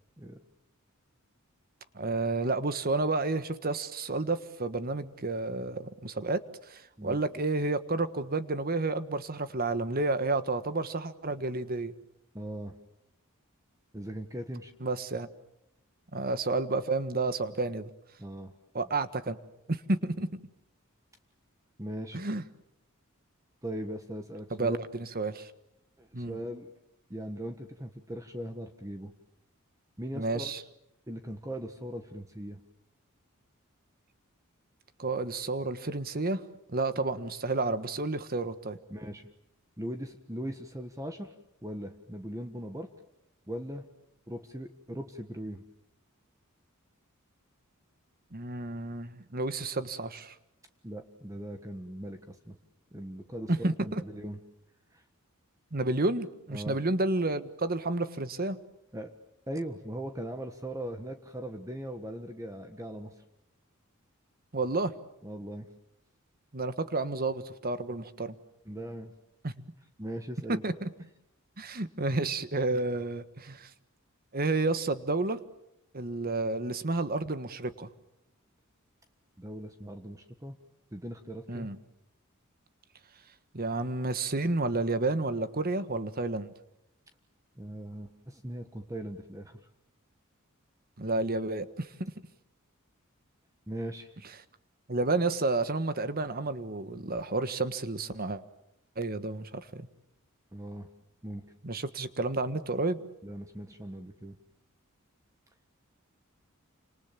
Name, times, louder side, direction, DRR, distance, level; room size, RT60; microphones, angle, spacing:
voice 1, 1.9-6.4 6.7-11.9 14.8-15.3 16.1-17.9 18.7-19.4 19.7-20.3 22.1-22.4 24.6-25.5 26.1-26.4 30.1-30.6 35.0-36.4 36.7-38.8 48.3-50.3 53.5-54.0 55.7-58.6 64.5-64.9 66.5-68.3 69.4-69.5 70.6-70.9 71.6-73.7 74.3-75.4 75.9-77.9 81.5-81.8 83.5-86.5 91.0-91.9 94.9-98.4 99.0-99.9 101.6-103.0, right 2 dB, 45° right, 12 dB, 1.5 m, -30 dB
voice 2, 12.3-12.7 13.9-14.7 18.2-18.5 21.8-22.2 23.6-24.8 26.0-26.7 27.1-29.1 30.0-30.5 31.1-32.6 38.9-39.3 39.8-41.3 41.6-42.9 43.5-43.8 44.3-45.6 50.8-52.6 52.9-54.4 54.9-55.0 56.5-56.8 58.9-59.1 59.5-63.1 65.2-65.7 68.6-69.1 70.0-70.8 79.4-80.6 80.9-81.7 87.6-89.6 93.7-94.1 100.5-100.9 101.2-101.5 103.2-104.4, right 1 dB, 15° right, 6 dB, 1.4 m, -39 dB
29.5 x 26.5 x 7.5 m, 0.82 s
head